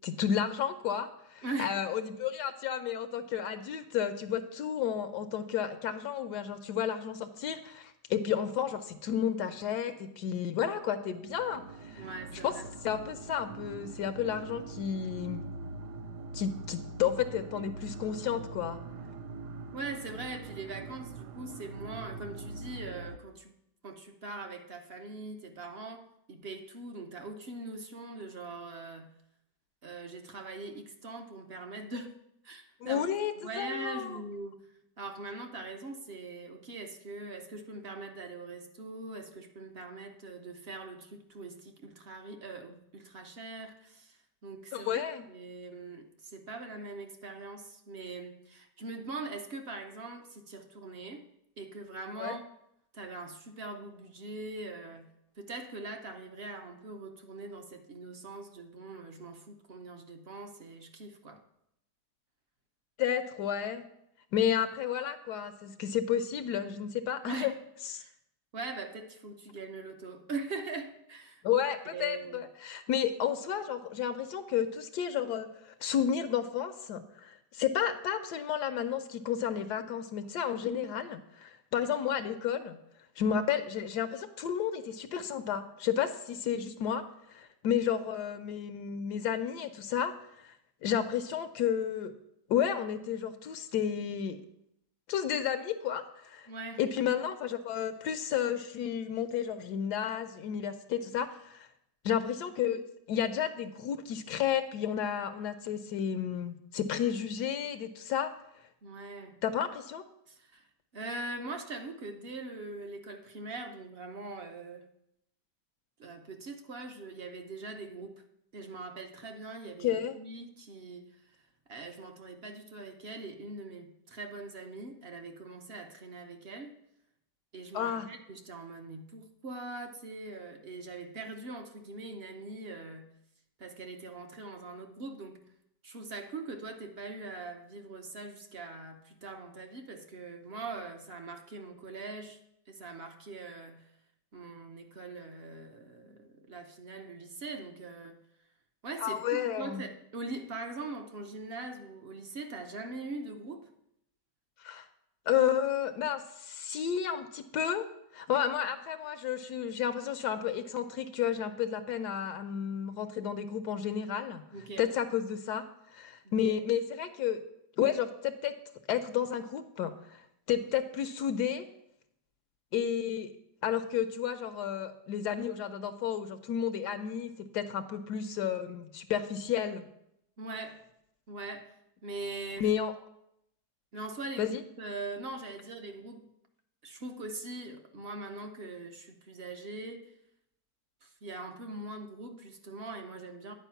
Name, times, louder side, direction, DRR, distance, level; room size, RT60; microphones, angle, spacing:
voice 1, 0.0-12.0 12.4-12.5 12.8-15.4 16.3-18.8 32.8-34.2 44.7-45.2 52.2-52.4 63.0-63.8 64.3-67.5 67.9-68.0 71.4-82.8 83.2-87.0 87.3-90.1 90.4-90.5 90.8-92.1 92.5-94.4 95.1-96.5 96.8-101.7 102.0-102.8 103.1-108.3 109.4-110.0 119.8-120.1 127.7-128.1 149.0-149.8 154.6-154.8 155.3-157.8 158.1-164.4 164.8-165.6 165.9-167.4 167.8-168.5 168.9-170.2 170.5-171.6 172.7-173.3 173.6-179.8 182.6-182.9 184.4-184.6, left 9 dB, 75° left, 9 dB, 1.1 m, -32 dB
voice 2, 1.4-1.8 12.0-12.6 19.7-23.5 23.8-29.1 29.8-32.2 32.4-33.1 33.4-34.7 35.0-45.0 45.3-51.2 51.6-52.4 52.9-55.1 55.4-61.4 67.2-67.5 68.0-68.1 68.5-71.4 71.9-72.4 96.5-96.8 108.8-109.4 110.3-110.7 110.9-114.9 116.0-118.2 118.5-121.2 121.7-126.7 127.5-133.1 133.6-135.4 135.8-142.4 142.7-143.9 144.3-148.2 148.8-153.7 164.5-164.8 166.4-166.5 180.4-180.9 181.3-181.7 182.0-182.7 183.9-186.3 186.8-190.1 191.0-193.5, right 3 dB, 50° right, 5 dB, 0.7 m, -42 dB
sound 1, 11.3-23.2, right 3 dB, 80° right, 1.1 m, -43 dB
9.9 x 4.8 x 5.7 m, 0.78 s
omnidirectional pair, 1.8 m